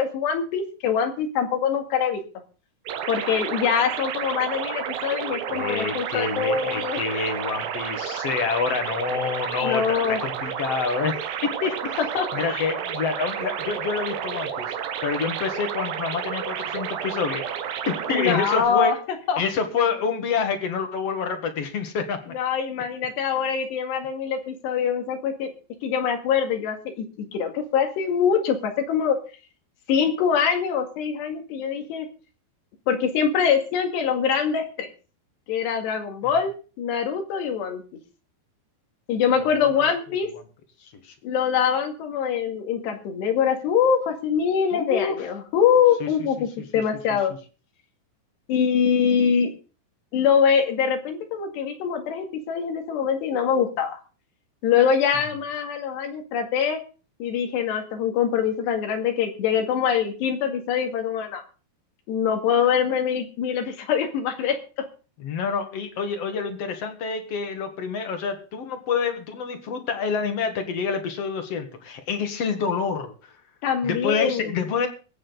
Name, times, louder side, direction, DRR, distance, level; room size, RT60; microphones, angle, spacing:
voice 1, 0.0-2.2 3.1-7.3 9.6-10.2 12.2-12.7 18.1-19.0 19.3-19.4 22.3-25.5 25.8-29.2 29.9-32.1 32.9-34.9 35.5-37.8 39.1-40.3 41.2-46.5 46.7-47.3 48.5-49.5 50.1-54.0 54.6-56.8 57.2-61.4 62.1-64.6 73.6-74.5, left 7 dB, 85° left, 4 dB, 4.2 m, -24 dB
sound 1, 2.9-18.7, right 8 dB, 90° right, 3.5 m, -31 dB
voice 2, 5.5-12.0 12.3-14.8 15.0-17.4 17.9-18.9 19.4-22.3 39.4-39.8 40.8-41.2 44.7-45.3 46.0-46.1 46.6-46.8 65.2-73.4 73.8-74.9, left 5 dB, 50° left, 6 dB, 2.0 m, -27 dB
22.0 x 8.8 x 4.0 m, 0.35 s
omnidirectional pair, 4.8 m